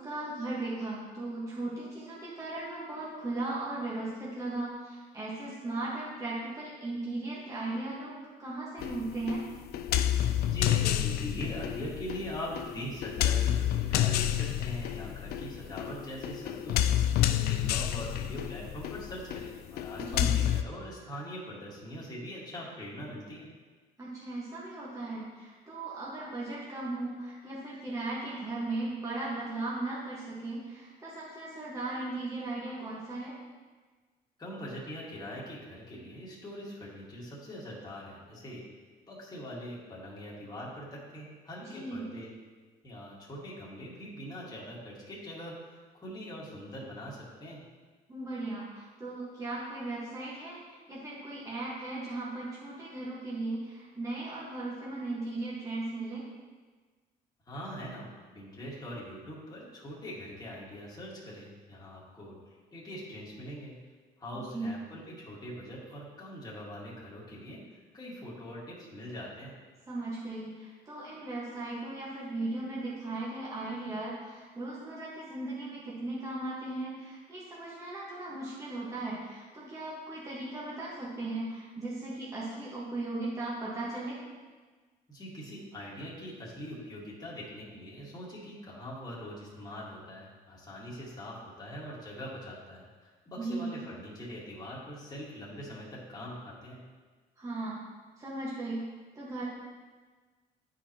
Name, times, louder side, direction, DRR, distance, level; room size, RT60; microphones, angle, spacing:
voice 1, 0.0-9.4 20.0-20.3 24.0-33.3 41.6-42.0 48.1-56.2 64.5-64.7 69.9-84.2 93.4-93.7 97.4-97.8 98.2-98.8 99.1-99.4, right 2 dB, 20° right, -6 dB, 1.6 m, -37 dB
sound 1, 8.8-20.6, left 11 dB, 65° left, 0.4 m, -29 dB
voice 2, 10.5-17.0 17.3-23.5 34.4-38.6 39.1-42.3 42.8-47.6 57.5-58.1 58.4-62.4 62.7-63.7 64.2-67.6 67.9-69.6 85.1-96.8, equal, 25° left, -5 dB, 2.0 m, -42 dB
10.5 x 4.9 x 3.0 m, 1.4 s
cardioid pair, 110°, 17 cm